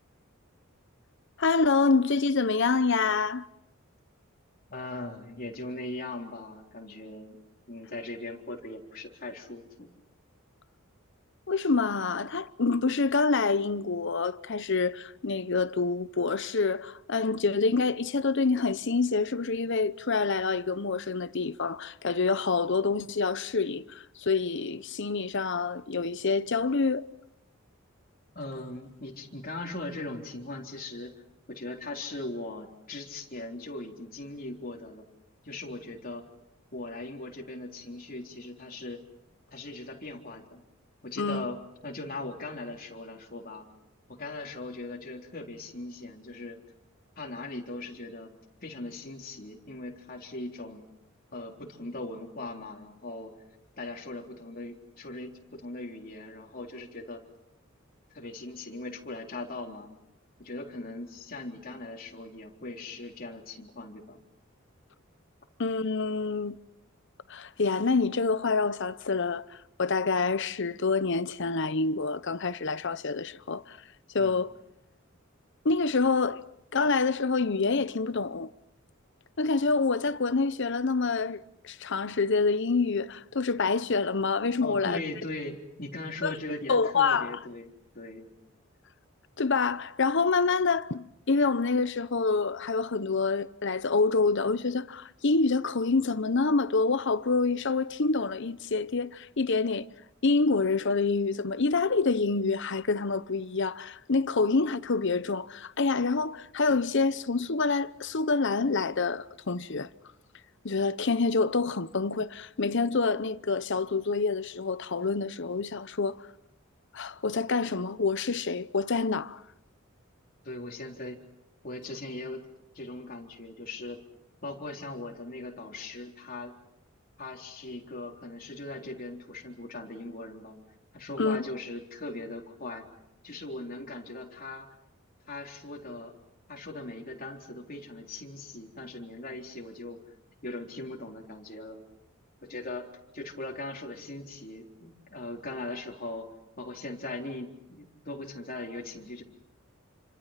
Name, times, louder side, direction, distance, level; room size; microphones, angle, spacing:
voice 1, 1.4-3.5 11.5-27.0 41.2-41.5 65.6-66.6 67.3-73.8 74.1-74.5 75.6-76.4 76.7-78.5 79.4-85.0 86.2-86.3 86.7-87.4 89.4-99.9 100.2-109.9 110.6-116.2 116.9-119.4 131.2-131.4, left 4 dB, 60° left, 0.9 m, -27 dB
voice 2, 4.7-7.4 7.7-9.9 28.3-31.2 31.5-35.1 35.4-36.2 36.7-39.0 39.5-40.6 41.0-43.7 44.1-46.6 47.2-48.3 48.6-50.8 51.3-53.3 53.8-57.2 58.1-59.9 60.4-64.2 74.2-74.4 84.6-88.3 120.4-121.2 121.6-122.5 122.7-124.0 124.4-126.5 127.2-130.6 130.9-132.8 133.2-134.7 135.3-136.2 136.5-140.0 140.4-141.8 142.4-146.3 146.6-149.2, left 2 dB, 45° left, 3.8 m, -39 dB
29.0 x 26.0 x 5.8 m
head